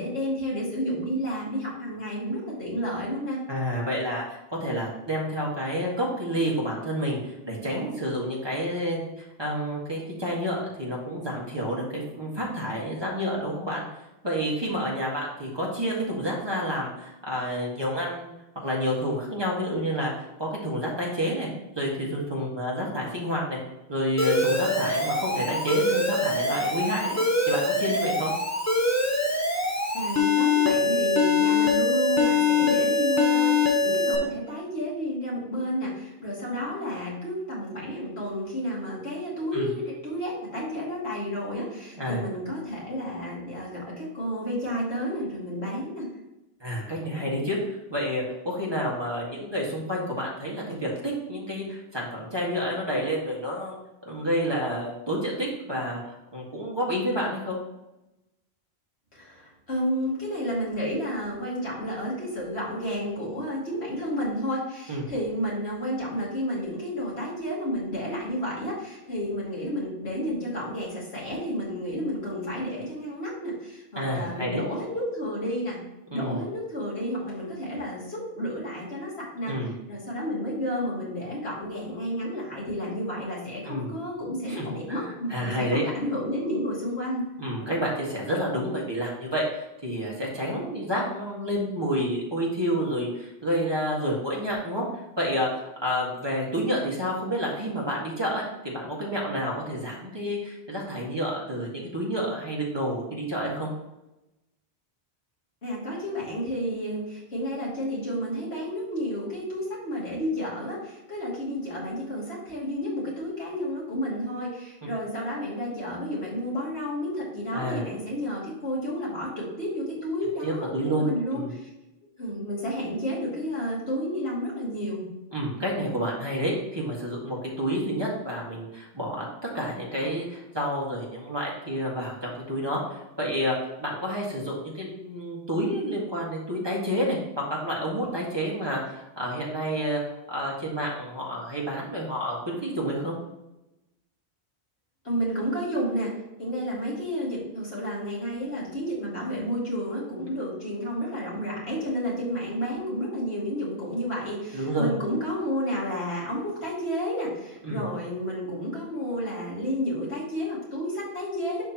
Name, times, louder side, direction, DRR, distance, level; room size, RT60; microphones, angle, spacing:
voice 1, 0.0-3.4 29.9-46.1 59.1-75.8 76.1-79.5 79.9-87.2 105.6-121.7 122.2-125.1 145.0-146.1 146.4-161.6, equal, 85° left, -5 dB, 2.6 m, -31 dB
voice 2, 3.5-13.8 14.2-21.5 21.8-23.6 23.9-27.2 27.5-28.3 39.5-39.7 41.9-42.2 46.6-53.8 54.1-56.0 56.3-57.6 64.9-65.0 74.0-74.6 76.1-76.4 79.4-79.7 83.7-84.0 84.5-85.8 87.4-94.8 95.2-103.7 114.8-114.9 117.5-117.9 120.4-121.1 121.3-121.5 125.3-129.3 129.5-140.0 140.3-143.2 154.5-154.9 157.6-157.8, equal, 25° right, -4 dB, 1.8 m, -29 dB
Alarm, 24.2-34.2, left 3 dB, 15° left, 0.8 m, -23 dB
11.0 x 3.8 x 3.0 m, 0.93 s
omnidirectional pair, 1.1 m